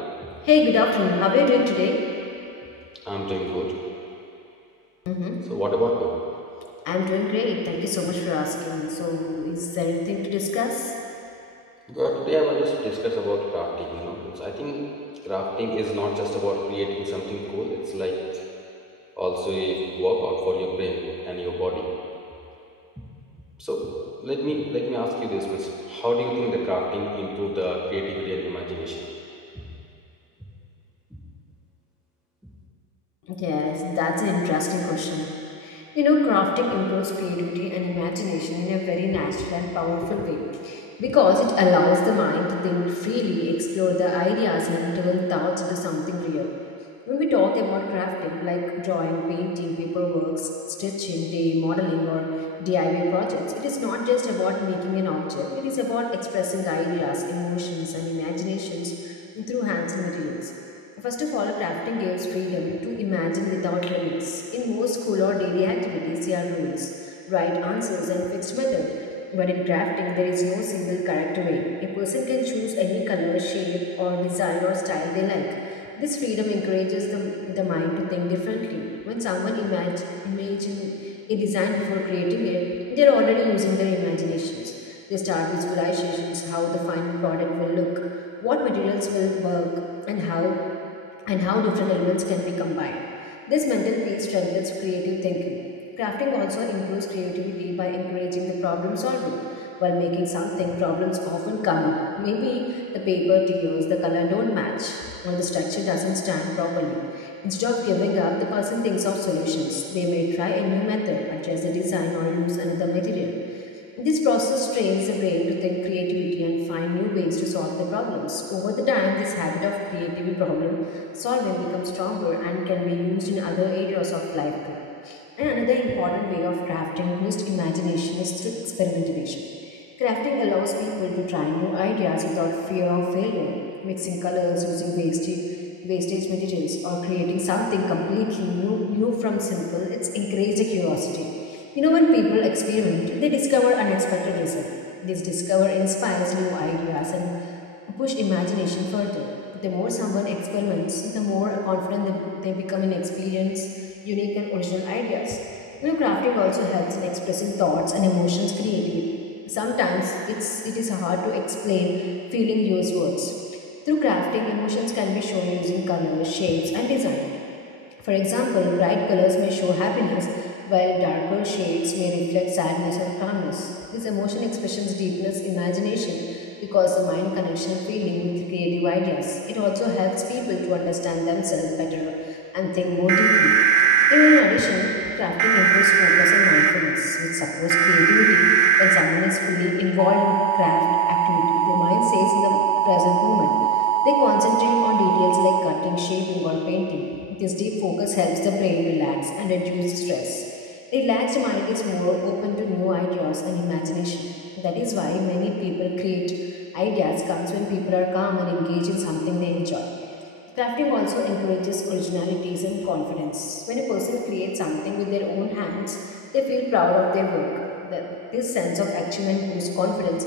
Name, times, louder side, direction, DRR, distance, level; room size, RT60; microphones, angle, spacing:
voice 1, 0.4-2.0 5.1-5.4 6.8-10.9 33.3-35.3 35.6-46.5 47.1-50.5 50.8-60.5 61.0-66.9 67.3-79.9 80.2-82.6 82.9-87.9 88.4-89.7 90.1-90.6 91.3-93.0 93.5-95.6 96.0-105.0 105.2-113.6 114.0-124.8 125.0-128.5 128.8-133.5 133.8-135.4 135.8-144.7 145.0-147.5 148.0-149.3 149.6-153.7 154.0-155.4 155.8-159.0 159.5-163.6 163.9-167.3 168.0-183.5 184.1-184.9 185.2-192.6 192.8-197.0 197.3-204.3 204.6-209.9 210.5-218.1 218.3-220.2, left 4 dB, 45° left, 2 dB, 1.3 m, -24 dB
voice 2, 3.0-3.7 5.5-6.1 11.9-14.8 15.2-18.4 19.2-21.9 23.6-23.9 24.2-29.1 31.1-31.2, equal, ahead, -4 dB, 1.2 m, -26 dB
sound 1, 183.1-184.4 185.4-186.7 187.7-189.0 190.0-195.6, right 8 dB, 40° right, 0.8 m, -19 dB
21.0 x 11.0 x 2.3 m, 2.8 s
cardioid pair, 160°, 42 cm